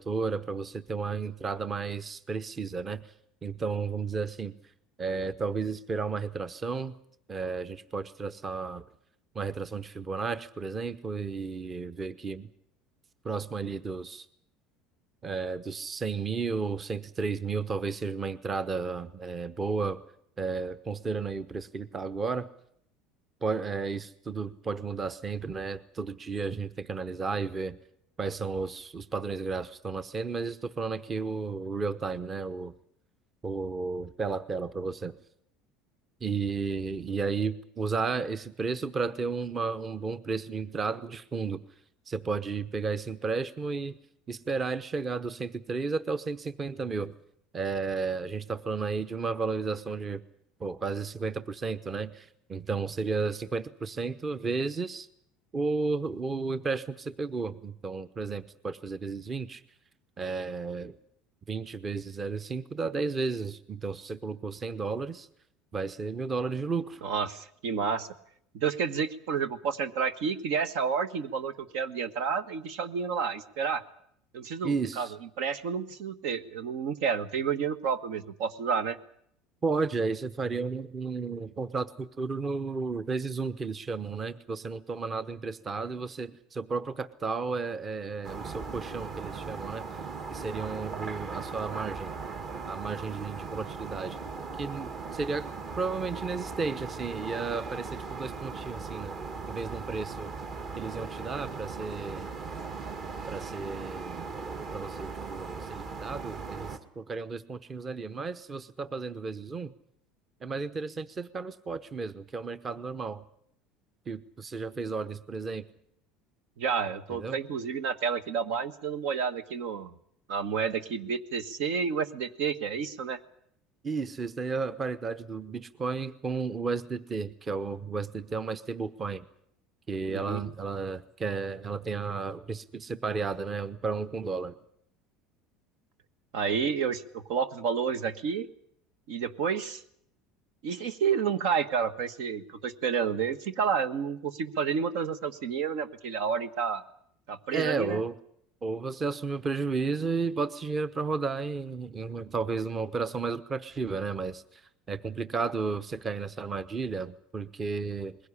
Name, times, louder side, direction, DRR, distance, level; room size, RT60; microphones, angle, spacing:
voice 1, 0.0-3.0 3.4-4.5 5.0-7.0 7.3-8.8 9.3-12.5 13.2-14.3 15.2-20.0 20.4-22.5 23.4-27.8 28.2-32.7 33.4-35.1 36.2-41.6 42.1-44.0 44.3-47.1 47.5-50.2 50.6-55.1 55.5-59.6 60.2-60.9 61.5-65.3 65.7-67.0 74.6-75.1 79.6-89.8 90.3-92.1 92.7-94.2 94.6-95.5 95.8-99.2 99.5-100.3 100.8-102.3 103.3-104.3 104.7-109.7 110.4-113.2 114.1-115.6 117.1-117.4 123.8-129.2 129.9-134.6 147.5-148.1 148.6-154.4 154.9-158.2, right 4 dB, 25° right, 14 dB, 1.0 m, -33 dB
voice 2, 67.0-68.1 68.5-73.8 74.3-75.1 75.4-79.0 116.6-120.0 120.3-123.2 130.1-130.4 136.3-138.5 139.1-139.8 140.6-146.8 147.3-148.0, right 6 dB, 75° right, 11 dB, 1.4 m, -30 dB
sound 1, 88.2-106.8, right 4 dB, 45° right, 2.4 m, -38 dB
21.5 x 16.5 x 9.9 m, 0.70 s
supercardioid pair, 120°, 0 cm